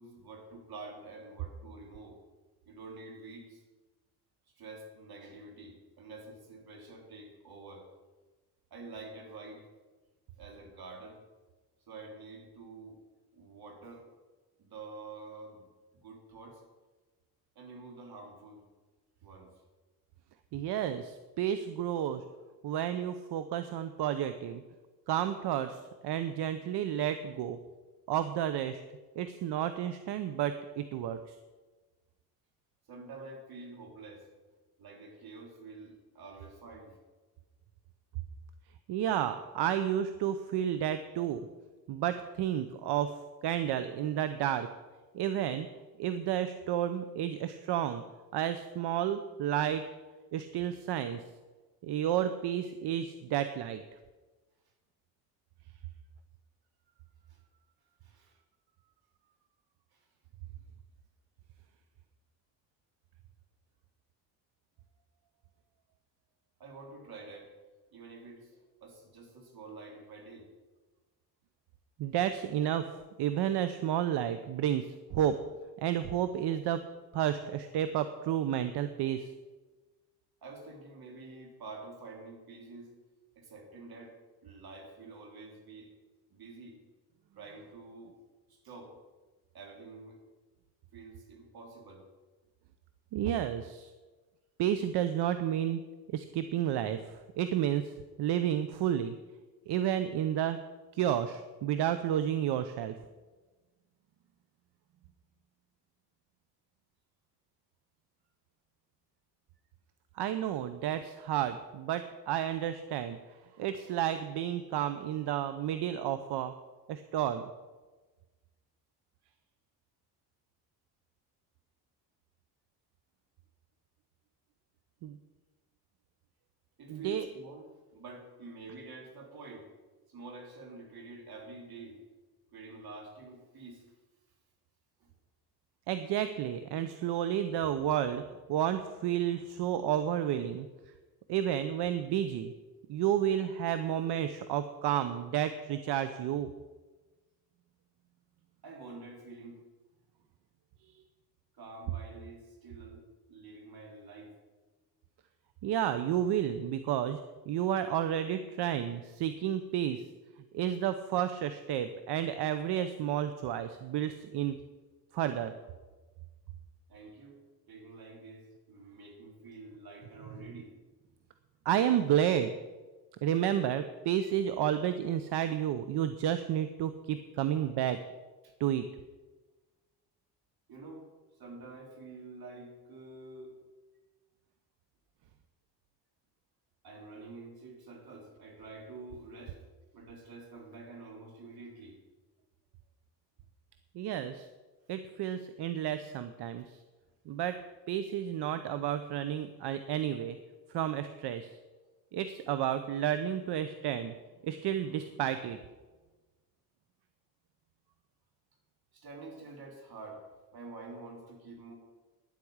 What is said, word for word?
choose what to plant and what to remove. You don't need weeds, stress, negativity, unnecessary pressure take over. I like that vibe as a garden, so I need to water the good thoughts and remove the harmful ones. Yes, peace grows when you focus on positive, calm thoughts and gently let go of the rest. It's not instant, but it works. Sometimes I feel hopeless, like the chaos will always find me. Yeah, I used to feel that too. But think of candle in the dark. Even if the storm is strong, a small light still shines. Your peace is that light. I want to try that, even if it's a s just a small light in my day. That's enough. Even a small light brings hope, and hope is the first step of true mental peace. I was thinking maybe part of finding peace is accepting that life will always be busy, trying to stop everything feels impossible. Yes, peace does not mean skipping life, it means living fully, even in the chaos, without losing yourself. I know that's hard, but I understand. It's like being calm in the middle of a storm. It feels They, small, but maybe that's the point. Small action repeated every day, creating lasting peace. exactly, and slowly the world won't feel so overwhelming. Even when busy, you will have moments of calm that recharge you. I want that feeling calm while is still living my life. Yeah, you will because you are already trying. Seeking peace is the first step, and every small choice builds in further. Thank you. Taking like this make me feel lighter already. I am glad. Remember, peace is always inside you. You just need to keep coming back to it. You know, sometimes I feel like uh, I am running in shit circles. I try to rest, but the stress comes back and almost immediately. Yes, it feels endless sometimes, but peace is not about running a- anyway from stress. It's about learning to stand still despite it. Standing still, that's hard. My mind wants to keep moving.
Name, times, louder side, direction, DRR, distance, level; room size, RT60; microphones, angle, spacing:
voice 1, 0.0-2.2 2.6-3.6 4.6-7.9 8.7-9.7 10.4-11.2 11.9-13.0 13.3-14.1 14.6-16.6 17.5-18.6 19.2-19.5 32.9-34.3 34.8-37.0 57.3-57.4 58.0-58.3 59.9-60.1 66.6-67.5 67.9-70.5 80.4-82.9 83.3-86.0 86.3-86.8 87.3-88.1 88.5-88.9 89.5-90.2 90.9-92.0 126.8-129.7 130.1-132.0 132.5-133.9 135.0-135.1 148.6-149.6 151.5-153.0 153.3-154.3 166.9-167.4 167.7-170.7 178.4-178.5 180.7-181.0 181.3-183.6 186.8-189.6 189.9-192.0 208.9-210.2 210.5-211.8, right 3 dB, 65° right, 2 dB, 3.3 m, -48 dB
voice 2, 20.5-22.2 22.6-24.6 25.1-27.6 28.1-28.8 29.2-31.2 38.9-41.5 41.9-44.7 45.1-45.7 46.0-48.0 48.3-49.8 50.3-51.2 51.8-53.8 72.0-75.4 75.8-76.8 77.1-79.3 93.1-93.9 94.6-95.8 96.1-97.9 98.2-99.2 99.7-100.6 100.9-103.0 110.2-113.2 113.6-116.5 116.9-117.4 125.0-125.2 126.9-127.3 135.9-140.7 141.3-142.5 142.9-146.5 155.6-157.2 157.5-160.0 160.5-164.6 165.1-165.5 171.6-172.5 173.2-178.0 178.6-178.9 193.9-194.5 194.9-196.6 197.3-197.6 197.9-200.4 200.7-201.5 202.1-204.2 204.4-205.6, right 10 dB, 85° right, 10 dB, 0.8 m, -31 dB
10.5 x 8.3 x 8.7 m, 1.3 s
cardioid pair, 95°, 39 cm